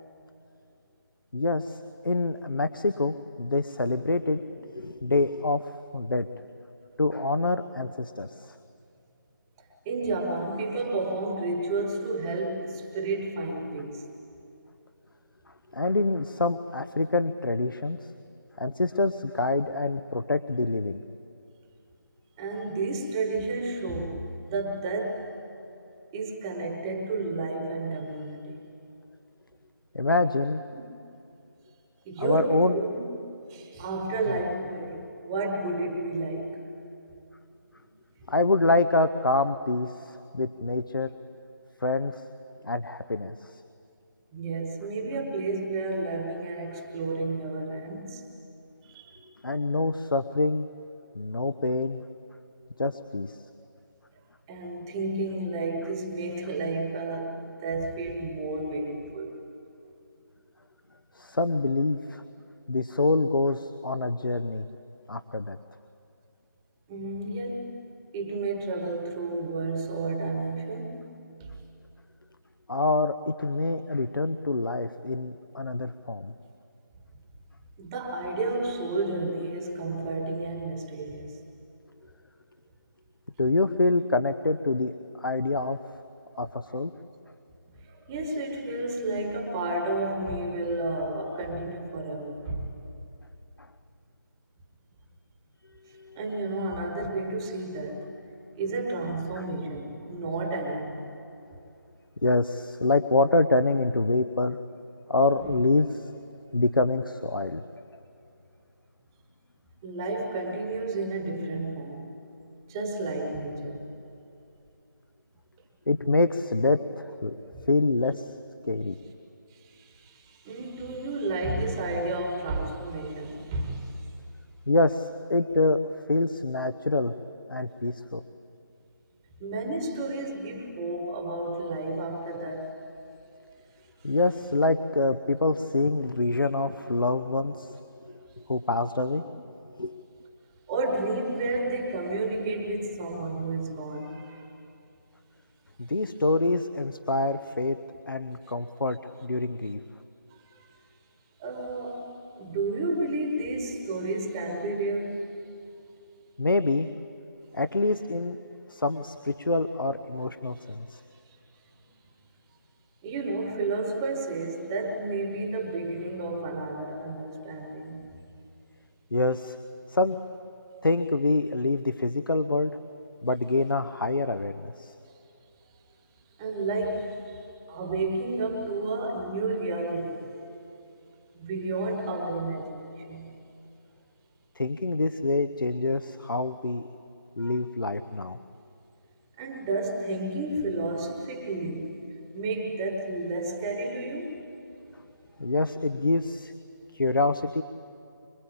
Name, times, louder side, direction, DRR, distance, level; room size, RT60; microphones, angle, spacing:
voice 1, 1.3-5.6 5.9-6.3 7.0-8.6 15.7-18.1 18.6-21.0 29.9-30.6 32.2-32.8 34.3-34.4 38.3-41.1 41.8-42.2 42.6-43.6 49.4-50.7 51.1-52.0 52.8-53.4 61.1-62.2 62.7-64.7 65.1-65.6 72.7-76.3 83.4-84.9 85.2-85.8 86.4-86.9 95.9-96.2 99.4-99.5 102.2-104.6 105.1-106.1 106.5-107.6 115.9-117.4 117.7-118.3 118.6-118.9 124.7-125.8 126.1-127.1 127.5-128.2 134.0-137.8 138.1-138.2 138.5-139.4 139.8-140.0 145.8-147.8 148.1-149.8 156.4-156.9 157.5-158.4 158.7-161.0 169.1-169.6 169.9-170.2 170.8-172.7 173.2-174.9 184.6-186.8 187.4-188.4 195.4-196.5 196.9-197.6, left 2 dB, 80° left, 11 dB, 0.9 m, -26 dB
voice 2, 9.8-14.1 22.4-25.3 26.1-28.6 30.7-30.8 32.0-33.0 33.5-36.7 44.3-48.3 48.8-49.1 54.5-59.4 66.9-67.8 68.1-71.0 77.8-81.3 87.7-92.7 96.1-98.1 98.6-101.0 105.1-105.2 105.4-105.6 109.8-112.1 112.7-113.9 117.4-117.7 119.5-124.0 125.4-125.6 129.4-132.8 134.0-134.1 140.7-144.5 150.5-150.7 151.4-152.1 152.4-155.3 161.3-161.4 163.0-168.1 170.7-170.8 176.4-180.3 181.3-183.4 189.4-192.1 192.3-194.4, right 2 dB, 10° right, 2 dB, 1.3 m, -31 dB
25.0 x 22.5 x 8.8 m, 2.7 s
figure-of-eight pair, 165°, 11 cm